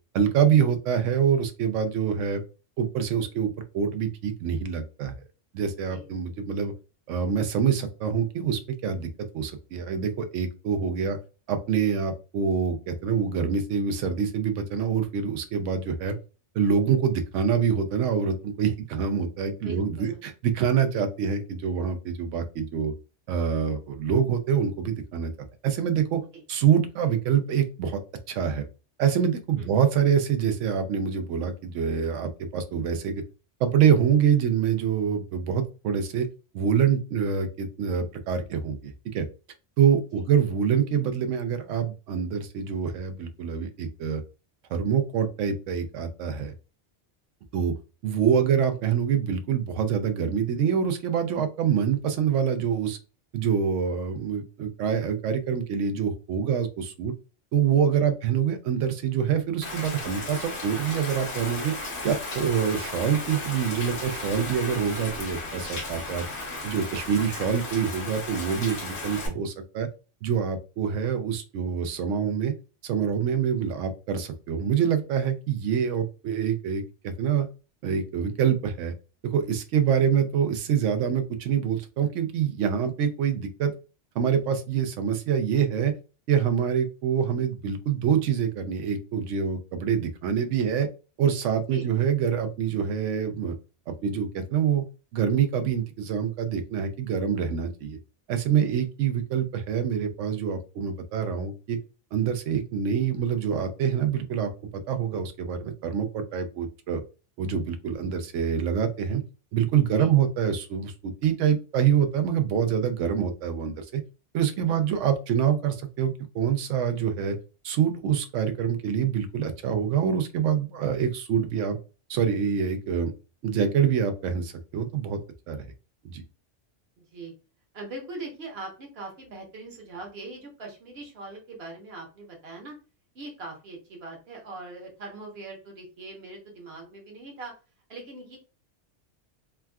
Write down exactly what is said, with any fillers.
हल्का भी होता है और उसके बाद जो है ऊपर से उसके ऊपर कोट भी ठीक नहीं लगता है। जैसे जी। आपने मुझे मतलब अ, मैं समझ सकता हूँ कि उसमें क्या दिक्कत हो सकती है। देखो एक तो हो गया अपने आप को कहते हैं ना वो गर्मी से भी सर्दी से भी बचाना और फिर उसके बाद जो है लोगों को दिखाना भी होता है ना औरतों को ये काम होता है कि लोग दि बिल्कुल। दिखाना चाहते हैं कि जो वहाँ पे जो बाकी जो अ, लोग होते हैं उनको भी दिखाना चाहते हैं। ऐसे में देखो जी। सूट का विकल्प एक बहुत अच्छा है। ऐसे में देखो हुँ, बहुत सारे ऐसे जैसे आपने मुझे बोला कि जो है आपके पास तो वैसे के कपड़े होंगे जिनमें जो बहुत थोड़े से वूलन अ, के अ, प्रकार के होंगे, ठीक है? तो जी। अगर वूलन के बदले में अगर आप अंदर से जो है बिल्कुल अभी एक थर्मोकॉट टाइप का एक आता है, तो वो अगर आप पहनोगे बिल्कुल बहुत ज़्यादा गर्मी दे देंगे और उसके बाद जो आपका मनपसंद वाला जो उस जो अ, काय कार्यक्रम के लिए जो होगा उसको सूट, तो वो अगर आप पहनोगे अंदर से जो है फिर उसके बाद हल्का-सा कोट भी अगर आप पहनोगे या अ, शॉल की मुझे लगता है शॉल भी अगर होगा तो वो अच्छा-सा साथ-साथ जो कश्मीरी शॉल कोई होगा तो वो भी एक विकल्प हो सकता है, जो आपको है उस जो समाओं में समारोह में में बिल आप कर सकते हो। मुझे लगता है कि ये औ एक एक कहते हैं ना एक विकल्प है। देखो इसके बारे में तो इससे ज़्यादा मैं कुछ नहीं बोल सकता हूँ क्योंकि यहाँ पे कोई दिक्कत हमारे पास ये समस्या ये है कि हमारे को हमें बिल्कुल दो चीज़ें करनी है। एक तो जो कपड़े दिखाने भी है और साथ में जी। जो है घर अपनी जो है म अपनी जो कहते हैं ना वो गर्मी का भी इंतज़ाम का देखना है कि गर्म रहना चाहिए। ऐसे में एक ही विकल्प है मेरे पास जो आपको मैं बता रहा हूँ कि अंदर से एक नई मतलब जो आते हैं ना बिल्कुल आपको पता होगा उसके बारे में थर्मोकोट टाइप वो ट वो जो बिल्कुल अंदर से लगाते हैं, बिल्कुल गर्म जी। होता है सू सूती टाइप का ही होता है मगर बहुत ज़्यादा गर्म होता है वो अंदर से। फिर उसके बाद जो आप चुनाव कर सकते हो कि कौन-सा जो है सूट उस कार्यक्रम के लिए बिल्कुल अच्छा होगा और उसके बाद अ, एक सूट भी आप सॉरी ये एक जैकेट भी आप पहन सकते हो तो बहुत अच्छा रहेगा। जी। जी। अ, बिल्कुल देखिए आपने काफ़ी बेहतरीन सुझाव दिए। ये जो कश्मीरी शॉल के बारे में आपने बताया ना, ये काफ़ी अच्छी बात है और थर्मोवेयर तो देखिए मेरे तो दिमाग में भी नहीं था। लेकिन ये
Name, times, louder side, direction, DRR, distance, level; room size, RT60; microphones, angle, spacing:
voice 1, 0.1-2.4 2.8-5.1 5.5-6.7 7.1-9.1 9.3-11.2 11.5-16.2 16.5-22.9 23.3-25.3 25.6-26.2 26.5-28.0 28.3-28.6 29.0-33.2 33.6-36.3 36.5-39.2 39.8-44.2 44.7-46.5 47.5-47.7 48.0-53.0 53.3-57.1 57.5-61.7 62.0-66.2 66.6-69.9 70.2-72.5 72.8-77.5 77.8-78.9 79.2-83.7 84.1-85.9 86.3-90.9 91.2-93.6 93.9-94.8 95.1-98.0 98.3-101.8 102.1-107.0 107.4-109.2 109.5-114.0 114.3-117.4 117.6-121.8 122.1-123.1 123.4-125.2 125.5-125.7 126.0-126.2, right 7 dB, 85° right, 7 dB, 0.9 m, -25 dB
voice 2, 5.7-6.1 11.0-11.1 19.6-20.2 26.3-26.4 29.6-29.7 40.2-40.3 57.9-58.2 69.0-69.2 91.7-91.9 98.6-98.8 110.0-110.1 114.7-114.8 127.0-127.3 127.7-132.8 133.1-137.5 137.9-138.4, right 3 dB, 60° right, 1 dB, 1.2 m, -41 dB
Rain, 59.6-69.3, left 2 dB, 65° left, 1.1 m, -35 dB
3.5 x 2.3 x 2.2 m, 0.33 s
omnidirectional pair, 1.2 m